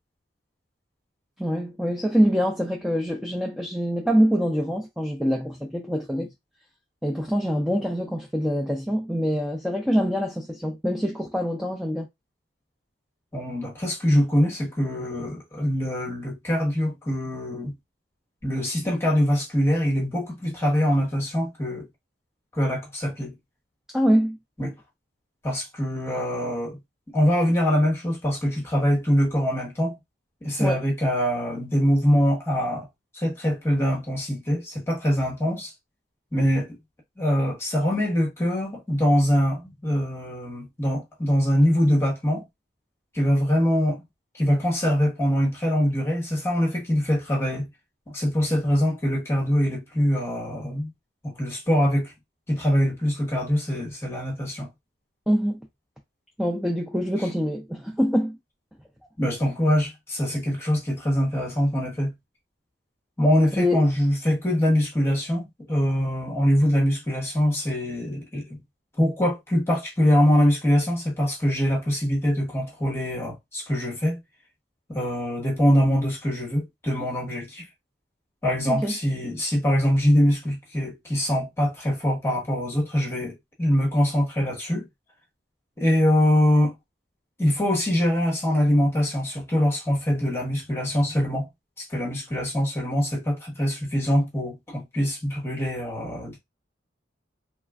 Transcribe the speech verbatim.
Ouais, oui, ça fait du bien. C'est vrai que je je n'ai je n'ai pas beaucoup d'endurance quand je fais de la course à pied, pour être honnête, et pourtant j'ai un bon cardio quand je fais de la natation, mais heu, c'est vrai que j'aime bien la sensation. Même si je cours pas longtemps, j'aime bien. Bon, d'après ce que je connais, c'est que le le cardio que le système cardiovasculaire, il est beaucoup plus travaillé en natation que qu'à la course à pied. Ah oui? Oui, parce que, heu, on va revenir à la même chose parce que tu travailles tout le corps en même temps et c'est Ouais. avec, heu, des mouvements à très, très peu d'intensité. C'est pas très intense, mais, heu, ça remet le cœur dans un, hem, dans dans un niveau de battement qui va vraiment qui va conserver pendant une très longue durée et c'est ça en effet qui le fait travailler. Donc c'est pour cette raison que le cardio il est plus, heu donc le sport avec qui travaille le plus le cardio, c'est c'est la natation. Mmh. Bon, bah, du coup, je vais continuer. Bah, je t'encourage, ça c'est quelque chose qui est très intéressant en effet. Moi en effet quand Et je fais que de la musculation, heu, au niveau de la musculation c'est pourquoi plus particulièrement la musculation? C'est parce que j'ai la possibilité de contrôler, heu, ce que je fais, heu, dépendamment de ce que je veux, de mon objectif. Par exemple, OK. si si par exemple j'ai des muscles qui qui sont pas très forts par rapport aux autres, je vais me concentrer là-dessus et heu, il faut aussi gérer son alimentation, surtout lorsqu'on fait de la musculation seulement. Parce que la musculation seulement, c'est pas très, très suffisant pour qu'on puisse brûler, heu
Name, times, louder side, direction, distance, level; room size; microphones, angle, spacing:
voice 1, 1.4-6.3 7.0-12.1 23.9-24.4 30.6-30.8 55.3-55.6 56.4-58.4 63.6-63.8 78.7-79.0, equal, ahead, 0.4 m, -24 dB
voice 2, 13.3-17.7 18.4-21.8 22.5-23.3 24.6-24.7 25.4-26.8 27.1-30.0 30.4-32.9 33.1-35.7 36.3-36.8 37.2-42.4 43.1-44.0 44.4-47.7 48.1-50.9 51.2-52.1 52.5-54.7 59.2-62.1 63.2-68.6 69.0-74.2 74.9-77.6 78.4-84.9 85.8-86.7 87.4-91.5 91.9-96.4, equal, 15° left, 1.2 m, -23 dB
3.2 x 2.4 x 2.3 m
head